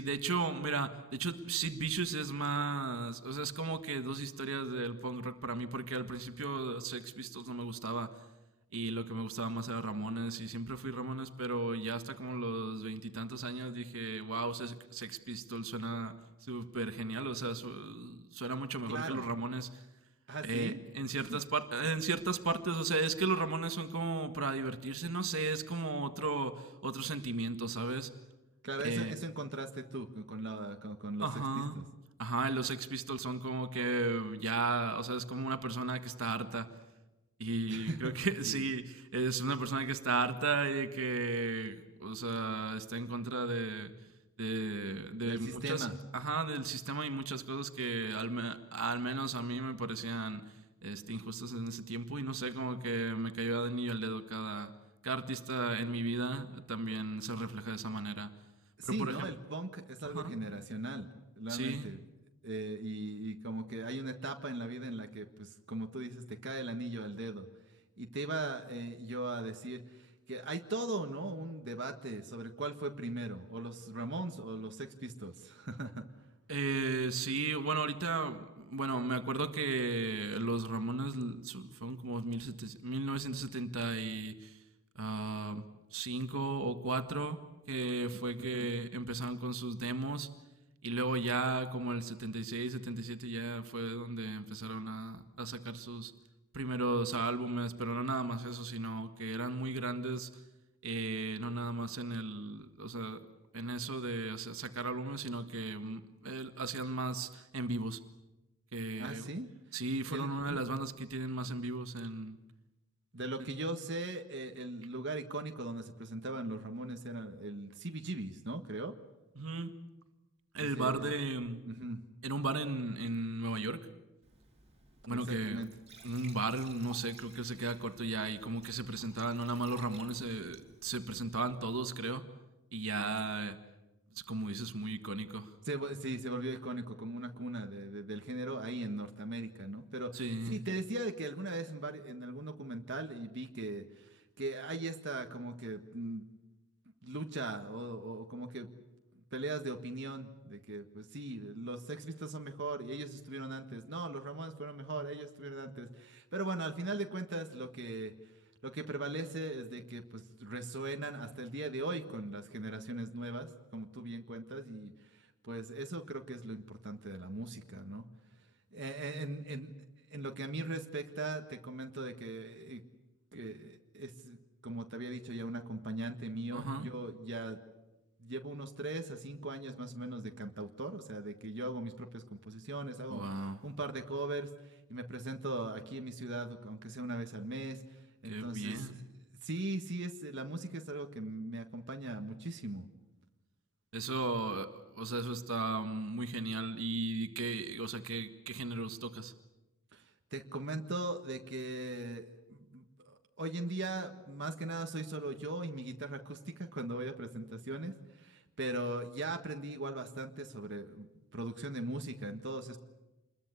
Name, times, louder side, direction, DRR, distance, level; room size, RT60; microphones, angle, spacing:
voice 1, 0.0-8.1 8.7-16.1 16.4-19.8 20.4-28.1 28.8-29.1 31.2-31.8 32.2-36.7 37.4-43.9 44.4-45.9 46.1-50.4 50.8-54.7 55.0-58.3 58.8-59.3 60.0-60.3 61.5-61.9 76.5-84.6 85.0-85.6 85.9-87.4 87.7-90.3 90.8-96.1 96.5-100.3 100.8-103.3 103.5-108.0 108.7-109.3 109.7-112.4 119.4-119.7 120.5-121.6 122.2-123.8 125.1-125.6 126.0-132.3 132.7-133.6 134.2-135.5 140.1-140.6 176.5-176.9 183.1-183.6 188.2-189.0 193.9-199.3, right 3 dB, 70° right, 9 dB, 1.7 m, -35 dB
voice 2, 18.9-19.3 20.3-20.8 21.2-21.4 28.6-31.3 31.6-31.8 37.7-38.2 38.4-38.6 45.2-45.9 58.8-61.1 61.4-62.0 62.4-67.5 68.0-76.1 88.1-88.7 109.0-109.5 110.1-110.6 113.1-118.9 120.6-121.1 121.7-122.0 125.1-125.7 135.7-146.2 147.0-148.7 149.1-158.1 158.6-168.1 168.7-169.7 170.1-172.8 173.3-174.4 174.6-177.6 178.2-189.1 189.4-192.9 199.9-200.0 200.3-211.1 211.3-212.8, right 2 dB, 50° right, 5 dB, 1.6 m, -40 dB
Glass / Trickle dribble / Fill (with liquid), 124.2-131.6, right 3 dB, 30° right, 7.2 m, -57 dB
27.5 x 21.5 x 8.3 m, 1.0 s
head